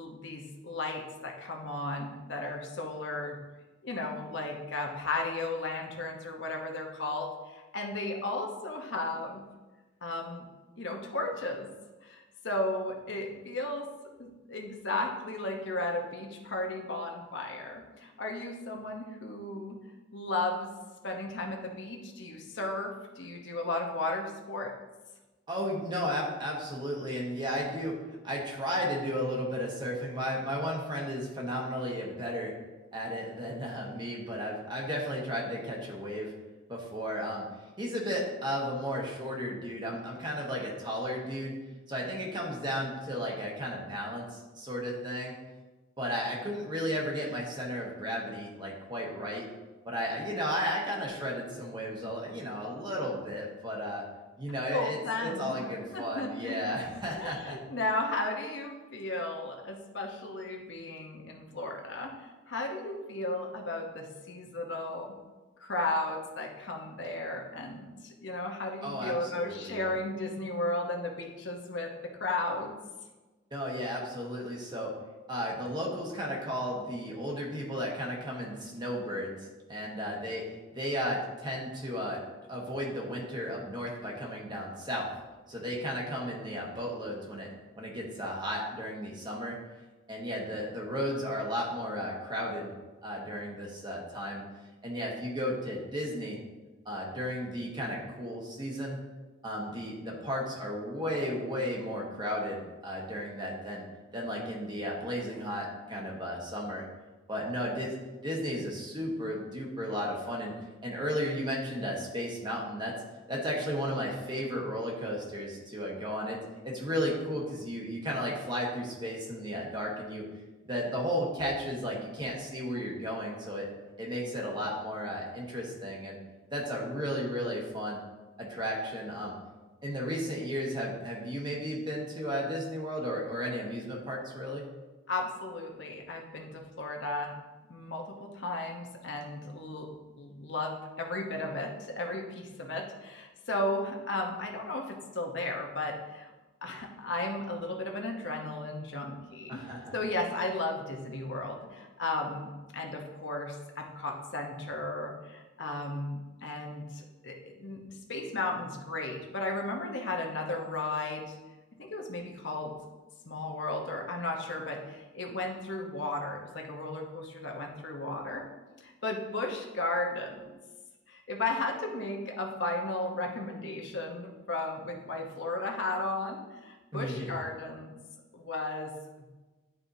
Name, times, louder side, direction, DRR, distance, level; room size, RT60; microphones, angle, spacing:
voice 1, 0.0-3.4 3.8-9.4 10.0-10.4 10.8-11.7 12.0-13.9 14.2-19.8 20.1-20.7 21.0-24.7 54.7-56.8 57.2-65.2 65.6-72.7 135.1-137.4 137.7-139.9 140.2-146.3 146.6-149.6 149.9-157.8 158.1-161.4 161.8-162.7 163.2-168.5 168.8-170.4 171.1-178.0 178.3-178.9, left 2 dB, 65° left, 2 dB, 1.0 m, -35 dB
voice 2, 25.5-28.0 28.2-32.5 32.9-36.3 36.7-37.4 37.8-41.6 41.9-45.3 46.0-49.5 49.8-54.0 54.4-57.6 68.8-69.9 73.5-74.9 75.3-80.4 80.7-82.2 82.5-85.1 85.5-87.5 87.8-89.6 90.1-92.7 93.0-94.4 94.8-96.4 96.8-99.0 99.4-103.8 104.1-106.8 107.3-107.9 108.2-110.5 110.8-112.9 113.3-116.4 116.6-120.2 120.7-123.7 124.0-126.2 126.5-128.0 128.4-129.3 129.8-134.6 149.5-149.9 176.9-177.3, equal, 25° right, -2 dB, 1.2 m, -34 dB
10.5 x 4.5 x 2.7 m, 1.2 s
head